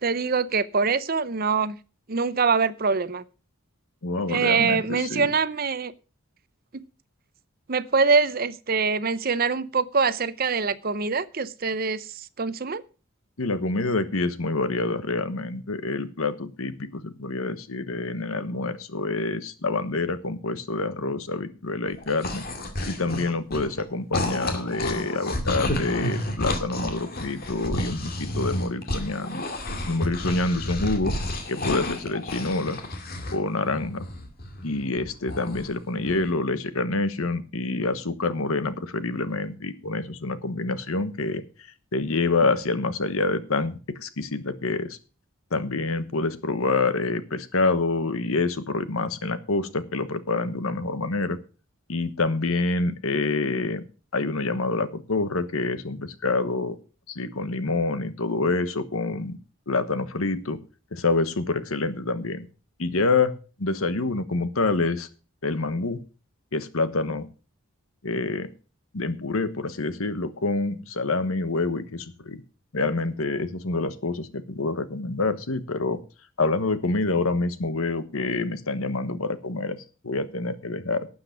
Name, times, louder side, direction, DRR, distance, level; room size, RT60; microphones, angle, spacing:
voice 1, 0.0-1.8 2.1-3.2 4.3-5.9 6.7-6.8 7.7-12.8, right 5 dB, 45° right, 15 dB, 0.7 m, -24 dB
voice 2, 4.0-5.3 13.4-22.4 22.8-29.5 29.9-31.1 31.5-32.8 33.3-34.1 34.6-41.4 41.9-45.0 45.5-51.4 51.9-53.8 54.1-56.8 57.1-59.4 59.7-60.6 60.9-62.5 62.8-65.1 65.4-66.0 66.5-67.3 68.0-68.5 68.9-72.4 72.7-76.0 76.4-79.8 80.0-81.1, left 3 dB, 80° left, 13 dB, 1.2 m, -27 dB
sound 1, 21.9-23.8 24.1-33.4 33.6-35.7 36.1-36.3, left 1 dB, 45° left, 2.2 m, -31 dB
12.0 x 7.9 x 5.8 m, 0.36 s
head